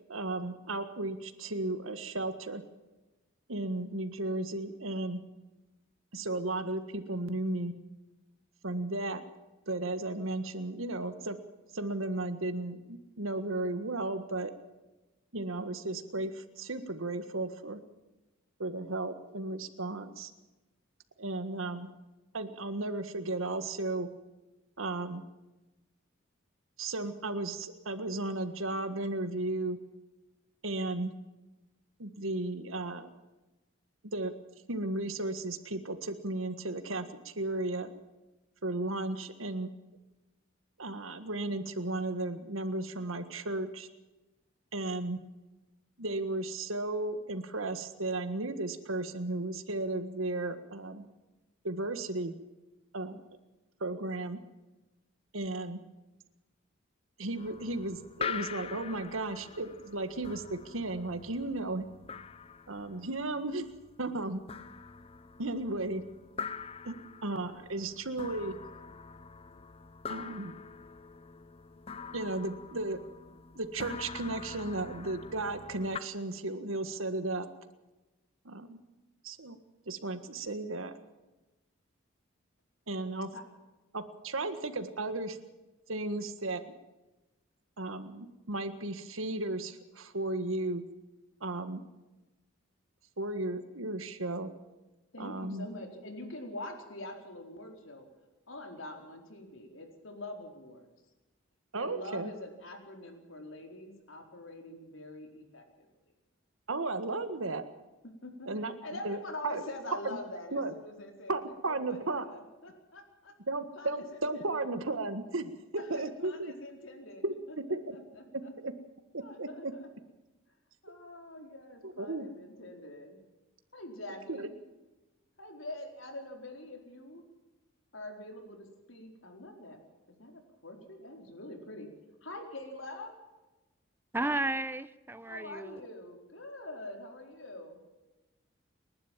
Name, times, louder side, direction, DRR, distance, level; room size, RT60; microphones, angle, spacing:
voice 1, 0.1-2.6 3.5-5.2 6.1-7.7 8.6-9.2 9.7-11.4 11.7-14.5 15.3-17.8 18.6-20.3 21.2-21.9 22.3-24.1 24.8-25.2 26.8-29.8 30.6-31.1 32.0-33.1 34.0-34.3 34.7-37.9 38.6-39.7 40.8-43.9 44.7-45.2 46.0-51.0 51.6-52.3 52.9-53.2 53.8-54.4 55.3-55.8 57.2-61.8 62.7-63.7 64.0-64.4 65.4-66.0 66.8-66.9 67.2-68.5 70.1-70.5 72.1-73.0 73.5-77.5 78.4-78.8 79.2-79.6 79.9-80.9 82.9-83.3 83.9-85.4 85.9-86.6 87.8-90.8 91.4-91.8 93.2-94.5 95.2-95.7 101.7-102.3 106.7-107.6 108.5-108.7 109.0-109.2 109.4-109.6 110.0-110.2 110.5-110.7 111.3-112.2 113.5-115.5 115.9-116.5 117.2-117.3 117.7-118.0 118.6-118.7 119.4-119.7 121.8-122.3 124.3-124.5, right 2 dB, 85° right, 9 dB, 1.7 m, -34 dB
sound 1, 57.4-76.0, left 5 dB, 30° left, 0.6 m, -44 dB
voice 2, 95.1-98.0 98.5-100.9 101.7-105.9 108.2-108.5 108.8-113.3 113.8-114.7 115.8-117.6 117.9-118.5 119.2-119.9 120.8-123.2 123.7-124.5 125.4-127.2 127.9-129.8 130.2-131.9 132.2-133.1 135.3-137.8, left 1 dB, 75° left, 3 dB, 4.5 m, -45 dB
voice 3, 134.1-135.8, right 2 dB, 10° right, 14 dB, 0.7 m, -33 dB
30.0 x 11.5 x 7.5 m, 1.1 s
head